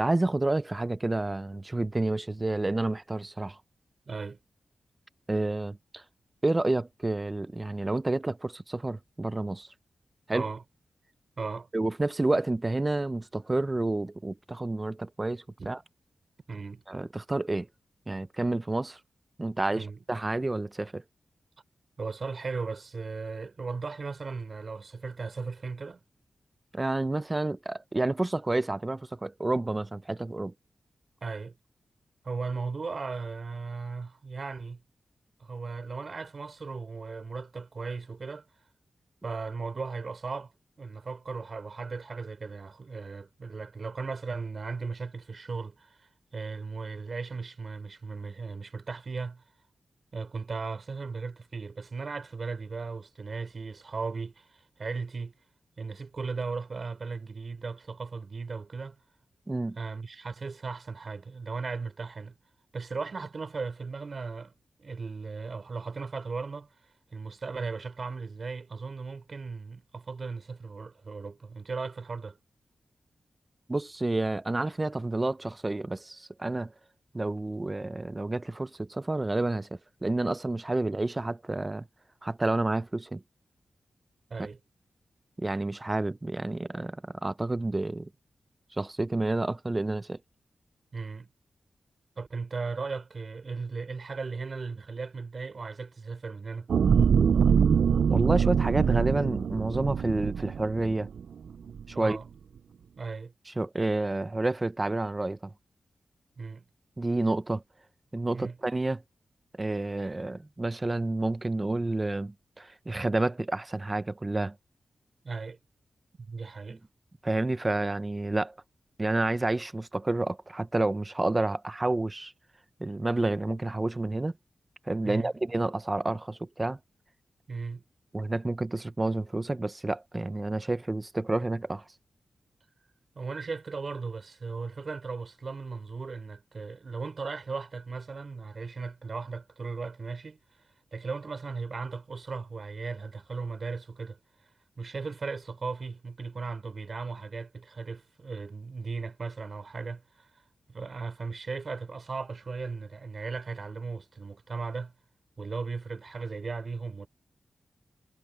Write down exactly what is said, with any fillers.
عايز اخد رايك في حاجه كده، نشوف الدنيا ماشيه ازاي لان انا محتار الصراحه. ايوه. آه، ايه رايك؟ آه، يعني لو انت جات لك فرصه سفر بره مصر. حلو. اه. اه. وفي نفس الوقت انت هنا مستقر و- وبتاخد مرتب كويس وبتاع. أمم. آه، تختار ايه؟ يعني تكمل في مصر وانت عايش أمم. مرتاح عادي، ولا تسافر؟ هو سؤال حلو، بس آه، وضح لي مثلا لو سافرت هسافر فين كده. يعني مثلا، آه، يعني فرصه كويسه، اعتبرها فرصه كويسه، اوروبا مثلا، في حته في اوروبا. ايوه. هو الموضوع آه، يعني هو لو انا قاعد في مصر ومرتب كويس وكده، فالموضوع هيبقى صعب ان افكر وح- واحدد حاجه زي كده يعني. آه، لكن لو كان مثلا عندي مشاكل في الشغل، آه، الم- العيشه مش م- مش م- مش مش مرتاح فيها، آه، كنت هسافر من غير تفكير. بس ان انا قاعد في بلدي بقى وسط ناسي اصحابي عيلتي، ان اسيب كل ده واروح بقى بلد جديده بثقافه جديده وكده، امم. آه، مش حاسسها احسن حاجه لو انا قاعد مرتاح هنا. بس لو احنا حطينا في في دماغنا ال- او لو حطينا في اعتبارنا المستقبل هيبقى شكله عامل ازاي، اظن ممكن افضل ان اسافر في أور- في اوروبا. انت إيه رايك في الحوار ده؟ بص، هي انا عارف ان هي تفضيلات شخصيه، بس انا لو آه، لو جات لي فرصه سفر غالبا هسافر، لان انا اصلا مش حابب العيشه، حتى حتى لو انا معايا فلوس هنا. اي. يعني مش حابب، يعني آه، اعتقد شخصيتي ميالة اكتر لان انا سايق. امم. طب انت رايك ايه ال- إيه الحاجه اللي هنا اللي مخليك متضايق وعايزاك تسافر من هنا؟ والله شوية حاجات، غالبا معظمها في ال- في الحرية شوية. اه. اي. شو... آه، حرية في التعبير عن الرأي طبعا. مم. دي نقطة. النقطة مم. التانية، آه، مثلا ممكن نقول آه، الخدمات مش أحسن حاجة كلها. اي. دي حقيقة. فاهمني؟ فيعني لأ، يعني أنا عايز أعيش مستقر أكتر، حتى لو مش هقدر أحوش المبلغ اللي ممكن أحوشه من هنا. فاهم؟ لأن مم. أكيد هنا الأسعار أرخص وبتاع، مم. وهناك ممكن تصرف معظم فلوسك، بس لا، يعني انا شايف الاستقرار هناك احسن. هو انا شايف كده برضه، بس هو الفكرة انت لو بصيت لها من منظور انك لو انت رايح لوحدك مثلا هتعيش هناك لوحدك طول الوقت ماشي. لكن لو انت مثلا هيبقى عندك أسرة وعيال هتدخلهم مدارس وكده، مش شايف الفرق الثقافي ممكن يكون عنده بيدعموا حاجات بتخالف آه، دينك مثلا او حاجة. ف- فمش شايفها هتبقى صعبة شوية ان ان عيالك هيتعلموا وسط المجتمع ده، واللي هو بيفرض حاجة زي دي عليهم.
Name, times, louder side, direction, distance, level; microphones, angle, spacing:
voice 1, 0.0-3.6 5.3-6.0 6.4-9.7 10.3-10.5 11.7-15.8 16.9-17.7 18.1-19.0 19.4-21.0 26.7-30.5 59.5-59.8 73.7-76.7 77.1-81.9 82.2-83.2 85.4-88.1 88.7-90.2 98.1-101.1 101.9-102.2 103.5-105.5 107.0-107.6 108.1-109.0 109.6-114.5 117.2-118.5 119.0-122.3 122.8-124.3 124.9-126.8 128.1-131.8, right 2 dB, 25° right, 0.5 m, -29 dB
voice 2, 4.1-4.4 10.3-10.6 11.4-11.7 15.6-15.7 16.5-16.8 19.8-20.0 22.0-26.0 31.2-31.6 32.2-34.8 35.4-38.5 39.2-40.5 40.8-49.4 50.1-55.3 55.8-59.0 59.7-62.4 62.7-66.7 67.1-72.4 80.7-80.8 84.3-84.6 90.9-91.3 92.2-96.7 101.9-102.2 103.0-103.3 106.4-106.6 108.3-108.6 115.2-115.6 116.2-116.8 125.0-125.3 127.5-127.8 133.1-140.4 140.9-144.2 144.8-150.3 150.7-154.9 155.4-157.1, right 4 dB, 50° right, 5.8 m, -37 dB
sound 1, 96.7-101.2 101.7-101.8, right 7 dB, 85° right, 0.3 m, -24 dB
wide cardioid pair, 90°, 0 cm